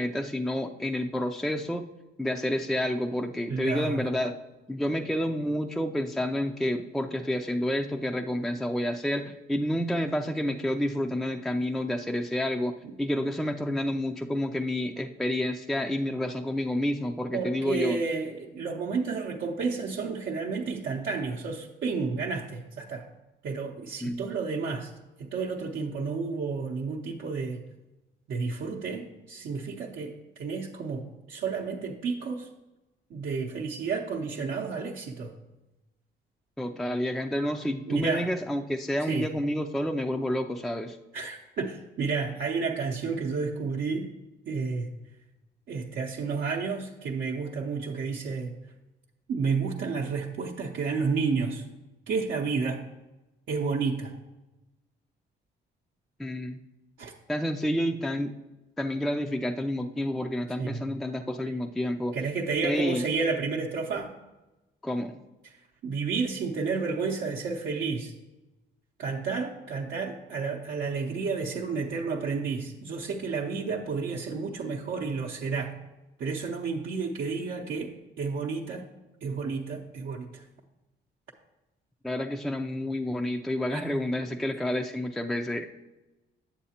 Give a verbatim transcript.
sino en el proceso de hacer ese algo, porque te digo en verdad, yo me quedo mucho pensando en que por qué estoy haciendo esto, qué recompensa voy a hacer, y nunca me pasa que me quedo disfrutando en el camino de hacer ese algo, y creo que eso me está arruinando mucho como que mi experiencia y mi relación conmigo mismo, porque te digo yo, Porque los momentos de recompensa son generalmente instantáneos, sos ¡ping! Ganaste, ya está. Pero si todo lo demás, en todo el otro tiempo no hubo ningún tipo de, de disfrute, significa que tenés como solamente picos de felicidad condicionados al éxito. total, y acá entre nos, si tú me dejas, Mira, aunque sea un día sí, conmigo solo, me vuelvo loco, ¿sabes? mira, hay una canción que yo descubrí eh, este, hace unos años que me gusta mucho, que dice, me gustan las respuestas que dan los niños. ¿Qué es la vida? Es bonita. Mm. Tan sencillo y tan también gratificante al mismo tiempo, porque no están pensando en Sí. tantas cosas al mismo tiempo. ¿Querés que te diga cómo Hey, seguía la primera estrofa? ¿cómo? Vivir sin tener vergüenza de ser feliz. Cantar, cantar a la, a la alegría de ser un eterno aprendiz. Yo sé que la vida podría ser mucho mejor y lo será, pero eso no me impide que diga que es bonita, es bonita, es bonita. La verdad que suena muy bonito y valga la redundancia que lo acaba de decir muchas veces.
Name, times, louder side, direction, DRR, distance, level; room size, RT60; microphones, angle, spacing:
voice 1, 0.0-1.9 2.2-4.4 4.7-12.7 13.0-18.0 24.0-24.2 36.6-41.0 56.2-56.6 57.3-58.3 58.8-62.1 62.6-63.0 64.8-65.2 82.0-85.6, left 1 dB, ahead, 4 dB, 0.3 m, -29 dB
voice 2, 3.5-4.1 12.8-12.9 17.3-23.1 23.4-24.9 25.2-27.6 28.3-32.5 33.1-35.3 37.9-38.3 39.0-39.3 41.1-44.1 44.5-44.9 45.7-48.5 49.3-51.7 52.1-52.8 53.5-54.2 57.0-57.1 60.6-60.8 62.1-64.1 65.4-65.6 65.8-68.1 69.0-75.7 76.2-77.9 78.2-78.9 79.2-80.4 83.7-83.8, right 4 dB, 70° right, -2 dB, 0.7 m, -31 dB
8.8 x 7.2 x 2.8 m, 1.0 s
cardioid pair, 90°, 20 cm